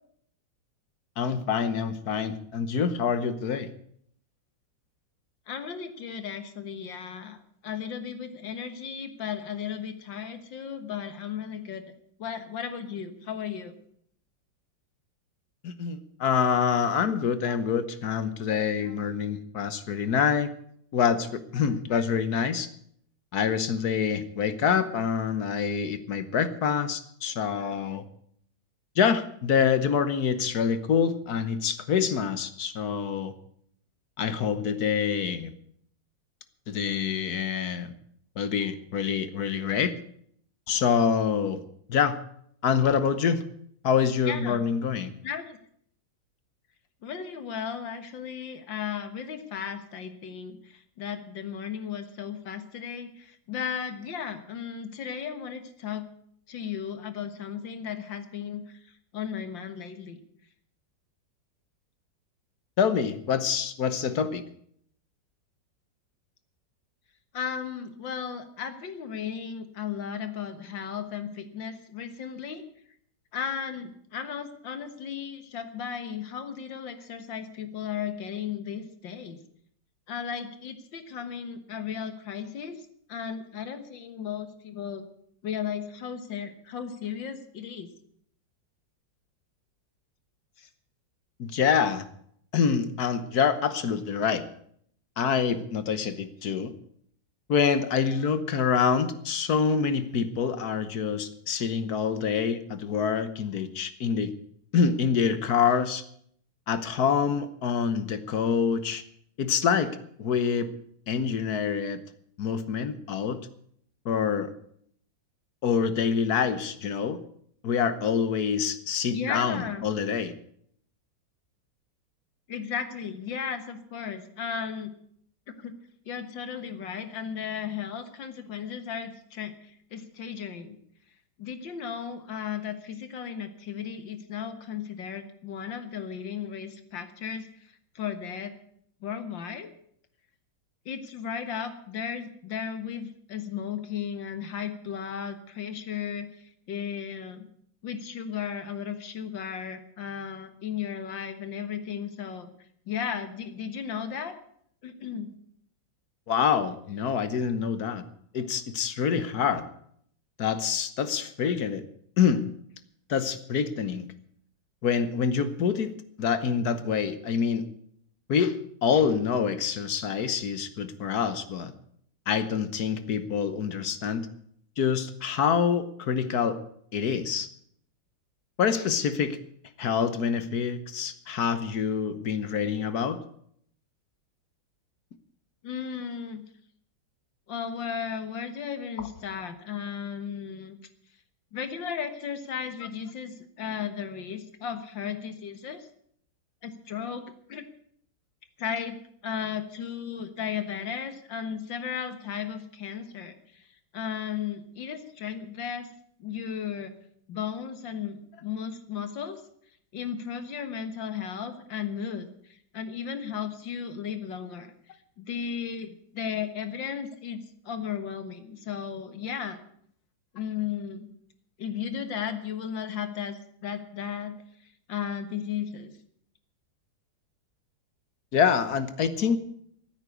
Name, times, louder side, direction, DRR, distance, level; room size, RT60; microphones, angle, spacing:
voice 1, 1.2-3.7 15.6-20.5 20.9-22.7 23.3-28.0 29.0-33.3 34.2-35.5 36.7-37.9 38.4-39.9 40.7-41.6 41.9-42.2 42.6-43.4 43.8-45.1 62.8-64.4 91.4-92.0 92.5-94.4 95.2-96.7 97.5-104.3 104.7-106.0 106.7-109.0 109.4-110.7 111.1-112.0 112.4-113.4 114.0-114.5 115.6-117.2 117.6-120.3 156.3-158.0 158.3-159.6 160.4-161.8 162.2-162.4 163.1-164.1 164.8-167.6 168.3-171.7 172.3-174.3 174.8-176.6 176.9-177.5 178.6-179.4 179.8-183.2 228.3-229.4, left 7 dB, 60° left, 12 dB, 1.5 m, -26 dB
voice 2, 5.5-7.4 7.6-11.8 12.2-13.7 44.3-44.6 45.2-45.6 47.0-56.1 56.5-58.8 59.1-60.2 67.3-72.6 73.3-79.4 80.1-82.8 83.1-85.1 85.4-87.9 90.6-90.7 96.4-96.5 119.1-119.9 122.5-124.9 125.5-125.7 126.1-130.8 131.4-137.5 138.0-138.6 139.0-139.7 140.9-146.3 146.7-147.5 147.8-152.5 152.9-154.3 154.8-155.3 185.6-186.4 187.5-190.8 191.5-195.9 196.6-197.2 197.5-197.6 198.6-199.0 199.2-203.6 203.9-205.9 206.2-206.9 207.3-209.4 209.9-212.3 212.7-214.7 215.2-219.6 220.3-221.1 221.6-224.4 224.9-225.9, left 8 dB, 75° left, 9 dB, 2.1 m, -35 dB
15.0 x 9.0 x 8.3 m, 0.66 s
omnidirectional pair, 2.0 m